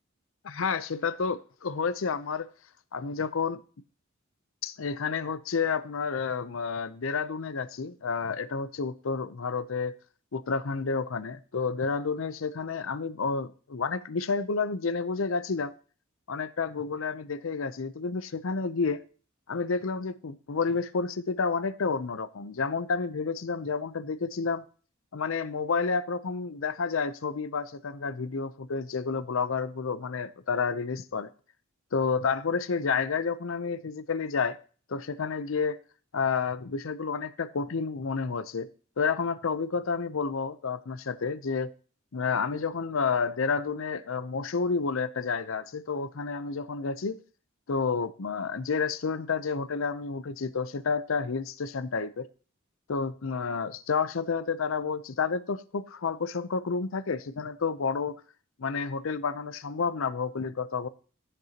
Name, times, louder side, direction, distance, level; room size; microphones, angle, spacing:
voice 1, 0.4-2.5 2.9-3.6 4.6-9.9 10.3-15.7 16.3-19.0 19.5-24.6 25.1-31.3 31.9-34.6 34.9-35.8 36.1-38.7 39.0-41.7 42.1-47.2 47.7-52.3 52.9-58.1 58.6-60.9, left 5 dB, 75° left, 0.6 m, -30 dB
15.5 x 6.7 x 2.9 m
head